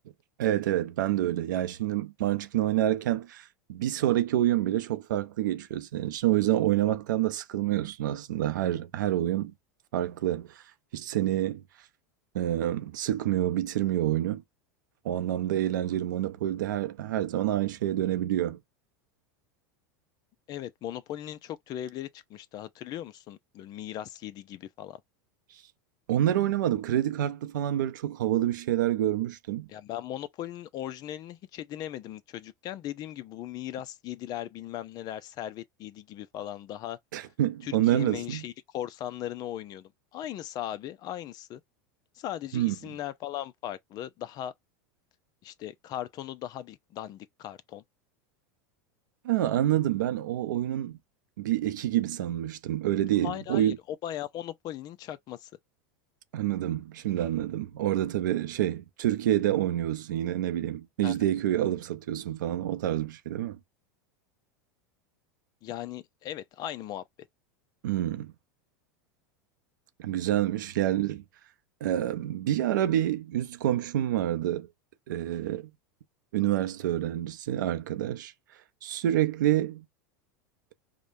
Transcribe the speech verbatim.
Evet, evet, ben de öyle. Yani şimdi Munchkin oynarken bir sonraki oyun bile çok farklı geçiyor senin için. O yüzden oynamaktan da sıkılmıyorsun aslında. Her her oyun farklı. Hiç seni e, sıkmıyor, bitirmiyor oyunu. O anlamda eğlenceli. Monopoly'de her her zaman aynı şeye dönebiliyor. Evet, Monopoly'nin çok türevleri çıkmıştı. Hatırlıyor musun? Böyle Miras yedi gibi falan. Onları oynamadım. Kredi kartlı falan böyle çok havalı bir şeyler görmüştüm. Ya ben Monopoly'nin orijinalini hiç edinemedim çocukken. Dediğim gibi bu Miras yediler bilmem neler, Servet yedi gibi falan daha Onlar Türkiye nasıl? menşeli korsanlarını oynuyordum. Aynısı abi, aynısı. Sadece Hmm. isimler falan farklı. Daha işte kartonu daha bir dandik karton. Ha, anladım. Ben o oyunun bir eki gibi sanmıştım. Öyle değil. Hayır hayır, Oyun o bayağı Monopoly'nin çakması. anladım. Şimdi anladım. Orada tabii şey Türkiye'de oynuyorsun yine ne bileyim. Aha. Mecidiyeköy'ü alıp satıyorsun falan o tarz bir şey değil mi? Yani evet, aynı muhabbet. Hmm. Güzelmiş. Yani e, bir ara bir üst komşum vardı. E, üniversite öğrencisi arkadaş. Sürekli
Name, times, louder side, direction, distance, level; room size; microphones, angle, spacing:
voice 1, 0.4-9.5 9.9-10.5 10.9-11.6 12.3-14.4 15.0-18.6 26.1-29.7 37.1-38.4 42.5-42.7 49.2-51.0 51.4-53.8 56.3-63.6 67.8-68.3 70.0-71.2 71.8-74.7 75.1-75.7 76.3-78.3 78.8-79.8, right 12 dB, 80° right, 0.6 m, -27 dB
voice 2, 20.5-25.0 29.7-37.0 37.6-41.6 42.2-44.5 45.4-47.8 53.2-55.5 61.0-61.1 65.6-67.0, left 12 dB, 40° left, 0.5 m, -38 dB
4.8 x 2.2 x 2.6 m
hypercardioid pair, 110°, 10 cm